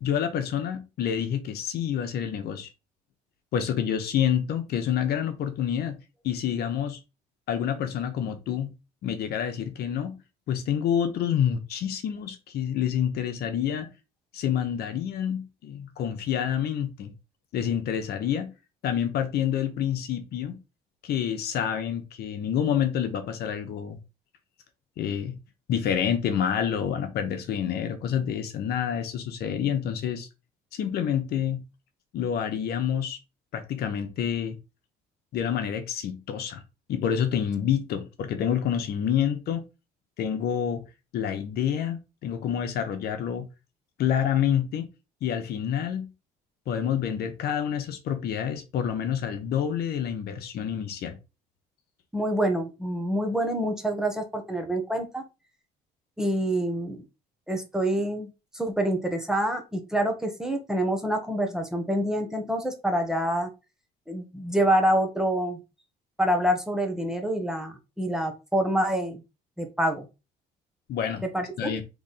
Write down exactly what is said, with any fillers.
Yo a la persona le dije que sí iba a hacer el negocio, puesto que yo siento que es una gran oportunidad. Y si, digamos, alguna persona como tú me llegara a decir que no, pues tengo otros muchísimos que les interesaría, se mandarían eh, confiadamente, les interesaría también partiendo del principio que saben que en ningún momento les va a pasar algo eh, diferente, malo, van a perder su dinero, cosas de esas, nada de eso sucedería. Entonces, simplemente lo haríamos prácticamente de una manera exitosa. Y por eso te invito, porque tengo el conocimiento, tengo la idea, tengo cómo desarrollarlo claramente y al final podemos vender cada una de esas propiedades por lo menos al doble de la inversión inicial. Muy bueno, muy bueno y muchas gracias por tenerme en cuenta. Y estoy súper interesada y claro que sí, tenemos una conversación pendiente entonces para ya llevar a otro, para hablar sobre el dinero y la, y la forma de, de pago. Bueno, ¿te parece? Está bien.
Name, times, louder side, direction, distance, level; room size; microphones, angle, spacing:
voice 1, 0.0-2.7 3.5-6.0 6.2-7.0 7.5-8.7 9.0-10.2 10.5-13.9 14.3-17.1 17.5-18.5 18.8-20.6 21.0-24.0 25.0-25.4 25.7-30.3 30.7-31.6 32.1-33.2 33.5-34.6 35.3-36.6 36.9-39.6 40.2-40.8 41.1-43.5 44.0-44.9 45.2-46.1 46.7-51.2 70.9-71.2 71.6-71.8, left 9 dB, 70° left, 1.0 m, -28 dB
voice 2, 52.1-55.2 56.2-57.0 57.5-63.5 64.1-65.6 66.2-69.2 69.6-70.1 71.3-71.7, right 1 dB, 5° right, 1.1 m, -26 dB
3.5 x 3.2 x 4.1 m
cardioid pair, 110°, 17 cm